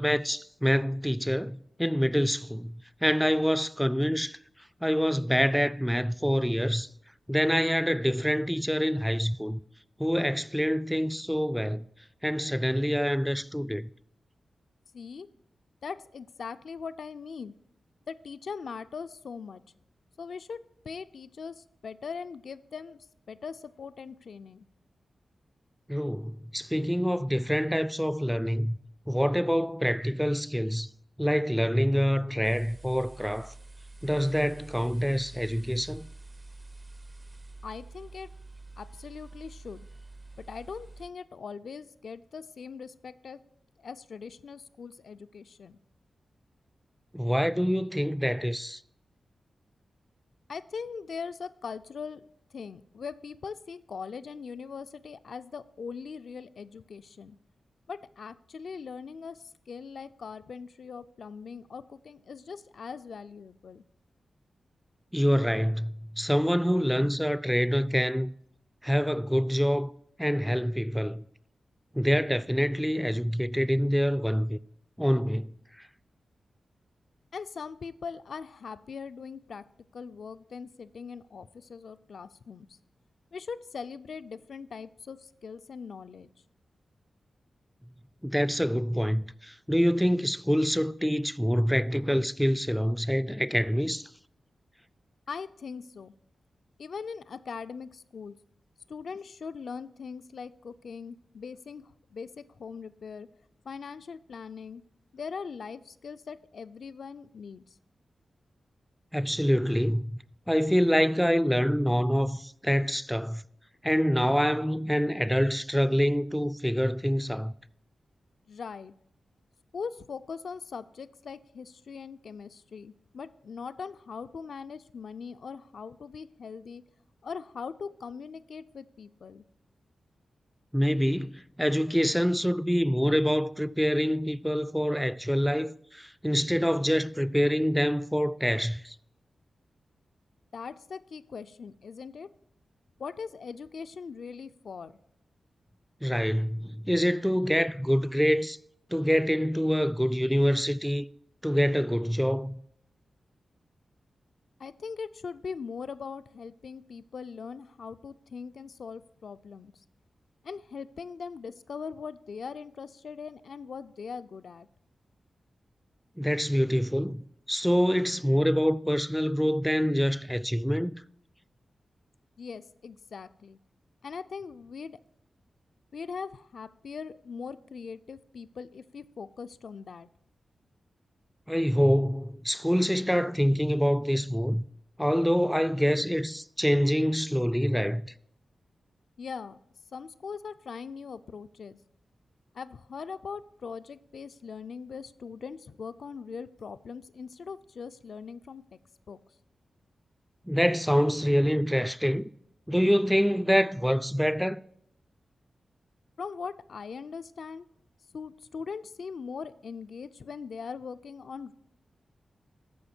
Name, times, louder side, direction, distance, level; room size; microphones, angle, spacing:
voice 1, 0.0-4.4 4.8-6.9 7.3-9.6 10.0-11.9 12.2-13.9 25.9-28.8 29.1-30.9 31.2-33.5 34.0-36.1 47.1-48.8 65.1-68.3 68.8-69.9 70.2-71.3 71.9-74.6 75.0-75.5 88.2-94.1 109.1-110.1 110.5-113.4 113.8-117.5 130.7-139.0 146.0-148.6 148.9-151.1 151.4-152.6 166.2-167.2 167.5-171.0 181.5-184.6 185.0-188.1 200.4-202.3 202.7-204.6, equal, ahead, 0.3 m, -26 dB
voice 2, 14.9-15.3 15.8-17.5 18.1-19.6 20.2-24.7 37.6-38.3 38.8-39.8 40.4-43.4 43.8-45.8 50.5-52.3 52.5-57.4 57.9-63.8 77.3-79.7 79.9-82.8 83.3-86.3 95.3-96.1 96.8-98.4 98.9-103.3 103.6-104.8 105.1-107.8 118.5-118.9 119.7-126.8 127.2-129.4 140.5-142.3 143.0-144.9 154.6-159.7 160.4-164.7 172.4-173.6 174.0-175.0 175.9-180.1 189.2-189.6 189.9-191.8 192.5-198.8 199.1-199.2 206.2-207.7 208.1-211.5, left 5 dB, 75° left, 0.3 m, -41 dB
sound 1, 32.4-41.1, right 2 dB, 40° right, 0.7 m, -48 dB
13.5 x 4.9 x 4.4 m
cardioid pair, 50°, 0 cm